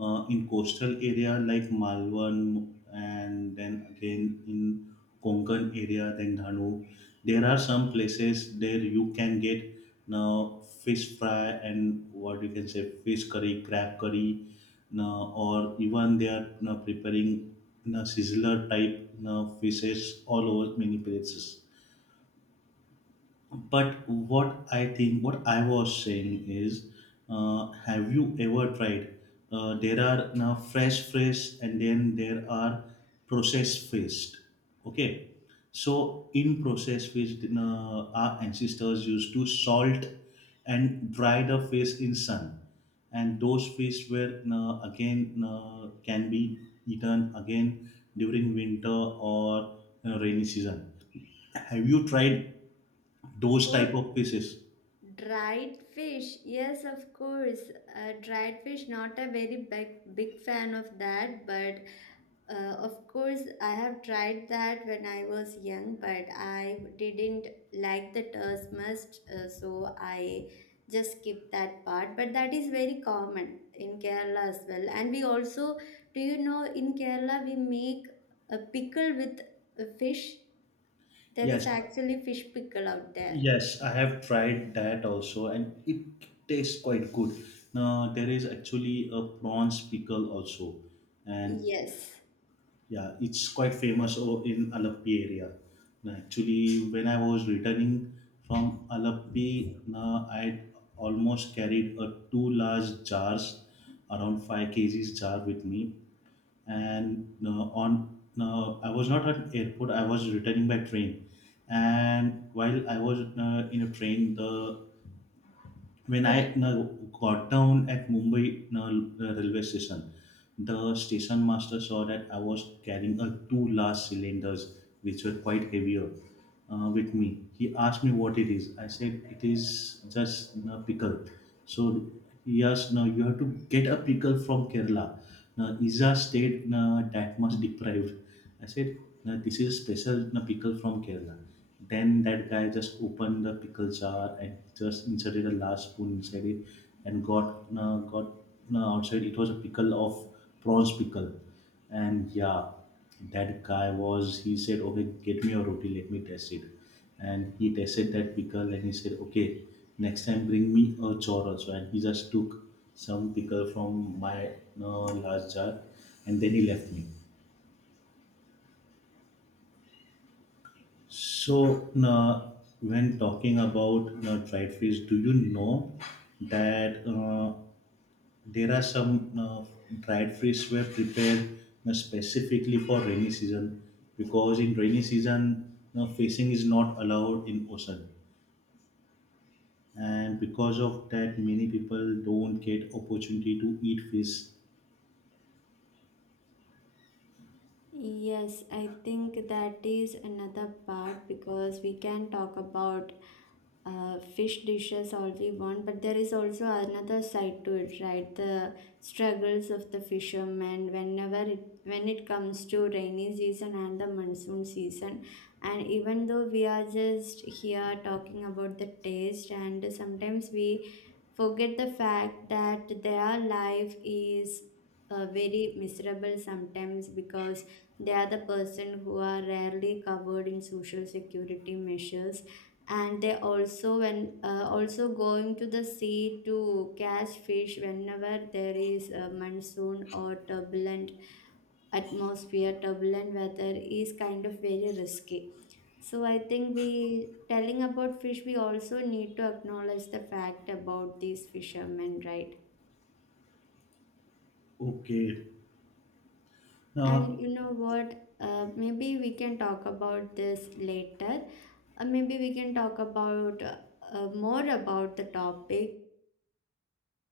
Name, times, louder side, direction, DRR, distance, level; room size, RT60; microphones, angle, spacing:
voice 1, 0.0-2.6 2.9-4.7 5.2-6.8 7.2-9.6 10.1-10.5 10.9-14.3 14.9-17.4 17.9-21.6 23.5-26.8 27.3-29.1 29.5-32.8 33.3-34.4 34.8-35.2 35.7-40.1 40.7-42.5 43.1-46.5 46.9-47.7 48.2-49.7 50.0-50.8 51.5-52.4 53.3-54.5 81.4-81.7 83.3-86.0 86.5-90.7 91.3-91.6 92.9-95.5 96.0-98.0 98.5-100.6 101.0-103.6 103.9-105.9 106.7-108.0 108.4-111.1 111.7-114.8 116.1-116.9 117.2-120.0 120.6-124.7 125.0-126.1 126.7-131.3 131.7-132.0 132.5-138.1 138.6-138.9 139.2-141.4 141.9-148.3 148.6-150.3 150.6-151.3 151.9-152.7 153.2-156.6 157.2-159.5 160.0-162.5 163.0-165.8 166.3-167.0 171.1-172.4 172.8-177.5 178.5-181.5 181.8-183.7 184.2-185.6 185.9-188.0 190.0-194.4 201.0-201.2 227.4-227.5 254.8-255.4 256.9-257.3, left 2 dB, 30° left, 5 dB, 0.6 m, -29 dB
voice 2, 55.0-62.1 62.5-78.0 78.5-79.3 79.8-80.3 81.4-83.4 91.4-92.2 98.5-98.6 99.3-99.7 115.0-115.2 197.9-203.4 203.8-221.1 221.4-224.6 225.1-241.4 241.9-245.4 246.1-252.5 257.0-261.7 262.0-265.9, left 4 dB, 75° left, 10 dB, 0.6 m, -33 dB
7.7 x 5.4 x 4.0 m, 0.66 s
head